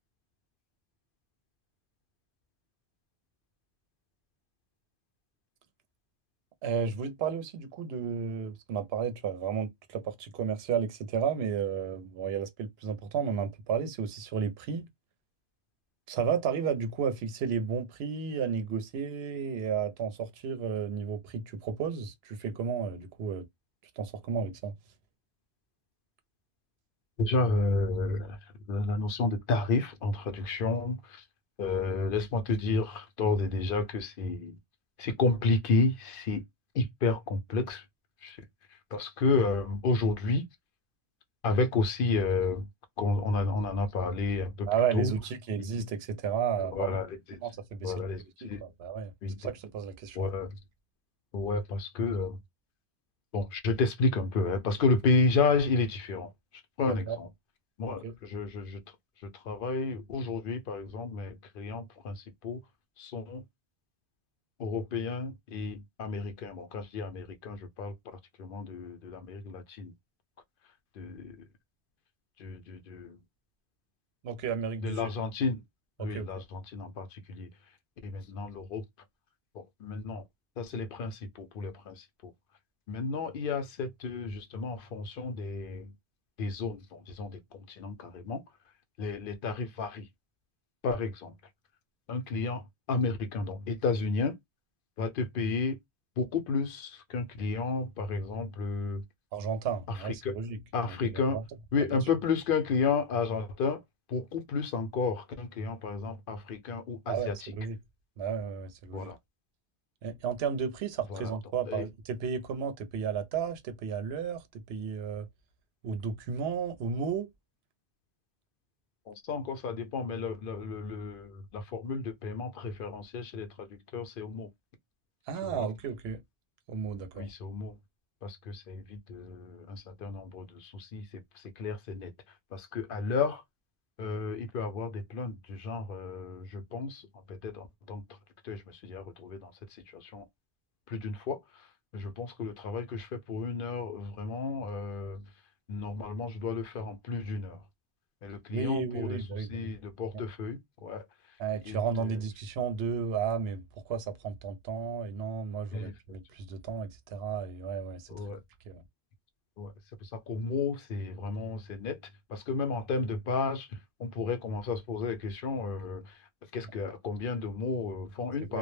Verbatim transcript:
Euh, je voulais te parler aussi du coup de... Parce qu'on a parlé, tu vois, vraiment de toute la partie commerciale, et cetera. Mais euh, bon, il y a l'aspect le plus important, on en a un peu parlé, c'est aussi sur les prix. Ça va, t'arrives à du coup à fixer les bons prix, à négocier et à t'en sortir euh, niveau prix que tu proposes. Tu fais comment euh, du coup, euh, tu t'en sors comment avec ça? Déjà, euh, la la notion de tarif en traduction, euh, laisse-moi te dire d'ores et déjà que c'est c'est compliqué, c'est hyper complexe. C'est- Parce que euh, aujourd'hui, avec aussi, euh, qu'on- on, a- on en a parlé un peu Ah plus ouais, les tôt, outils qui existent, et cetera. euh, bah oui, voilà, les, forcément, ça fait baisser voilà, les les prix, outils, quoi. Bah ouais, c'est pour ça que je te pose la question. voilà, ouais, parce que, euh, bon, je t'explique un peu, hein, parce que le paysage, il est différent. Je te prends un D'accord. exemple. Ok. Moi, je, je, je, tra- je travaille aujourd'hui, par exemple, mes clients principaux sont européens et américains. Bon, quand je dis américains, je parle particulièrement de, de l'Amérique latine, de, de, de, de, Donc Amérique de du Sud. l'Argentine, Ok, oui, de ok. l'Argentine en particulier, et maintenant l'Europe. Bon, maintenant, ça c'est les principaux, pour les principaux. Maintenant, il y a cette, euh, justement, en fonction des, des zones, bon, disons des continents carrément, les, les tarifs varient. Par exemple, un client américain, donc états-unien, va te payer beaucoup plus qu'un client, par exemple, euh, Argentin, ouais, c'est africain, logique. Un pays africain, argentin. oui, un peu Latitude. plus qu'un client argentin, beaucoup plus encore qu'un client, par exemple, africain ou Ah ouais, c'est asiatique. logique. Ouais, ouais, ouais, c'est logique. Voilà, Et, et en termes de prix, ça voilà. représente Donc, quoi? Par... et T'es payé comment? T'es payé à la tâche, t'es payé à l'heure, t'es payé euh, au document, au mot? pour ça encore, ça dépend, mais le- le- le- le- la formule de paiement préférentielle chez les traducteurs, c'est au mot, tu Ah, vois. ok, ok. Au mot, Oui, d'accord. c'est au mot. Parce que ça évite euh, un certain nombre de soucis, c'est c'est clair, c'est net. Parce que à l'heure, euh, il peut y avoir des plaintes du genre, euh, je pense, en- peut-être en tant que traducteur, je me suis déjà retrouvé dans cette situation plus d'une fois. Je pense que le travail que je fais pour une heure, vraiment, euh, normalement, je dois le faire en plus d'une heure. Mais le client, Oui, oui, pour des oui, bah oui, bah oui. soucis de Ouais. portefeuille, ouais, Ouais, tu il rentres dans des te... discussions de ah, mais pourquoi ça prend tant de temps? Et non, moi j'aurais pu mettre plus de temps, et cetera. Et ouais, ouais, c'est très Ouais, compliqué. Ouais. ouais. C'est pour ça qu'au mot, c'est vraiment, c'est net. Parce que même en termes de page, on pourrait commencer à se poser la question, euh, qu'est-ce que, combien de mots euh, font une page?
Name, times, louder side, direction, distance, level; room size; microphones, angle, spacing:
voice 1, 6.6-14.9 16.1-23.4 24.0-24.7 44.7-47.0 47.4-47.9 48.4-49.1 49.4-50.3 57.1-57.2 57.9-58.1 74.2-75.0 76.0-76.3 99.3-100.6 101.1-101.4 107.1-107.8 108.2-109.1 110.0-114.4 114.7-115.3 115.8-117.3 125.3-126.2 126.7-127.3 148.5-149.7 151.4-158.1 158.7-158.8 168.5-168.6, right 6 dB, 75° right, 0.8 m, -33 dB
voice 2, 27.2-31.3 31.6-34.6 35.0-36.4 36.7-37.8 38.2-38.4 38.7-40.4 41.4-42.7 43.0-45.1 46.6-47.4 47.8-48.6 49.2-49.5 50.1-50.6 51.3-52.4 53.3-56.3 56.8-57.3 57.8-58.8 59.2-62.6 63.0-63.4 64.6-69.9 70.9-71.5 72.4-73.2 74.8-75.6 76.0-77.5 78.0-78.8 79.5-80.2 80.6-82.3 82.9-85.9 86.4-88.4 89.0-90.1 90.8-91.3 92.1-94.3 95.0-95.8 96.2-99.0 99.9-100.4 100.7-101.4 101.7-103.8 104.1-107.5 108.9-109.2 111.1-111.3 111.7-111.9 119.1-124.5 125.4-125.7 126.9-127.8 128.2-132.1 132.5-133.4 134.0-138.0 138.4-140.3 140.9-141.7 141.9-145.3 145.7-147.6 148.2-151.0 151.6-152.2 155.7-155.9 158.1-158.4 159.6-159.7 160.0-162.0 162.3-168.6, left 3 dB, 65° left, 0.7 m, -32 dB
2.2 x 2.0 x 3.0 m
omnidirectional pair, 1.1 m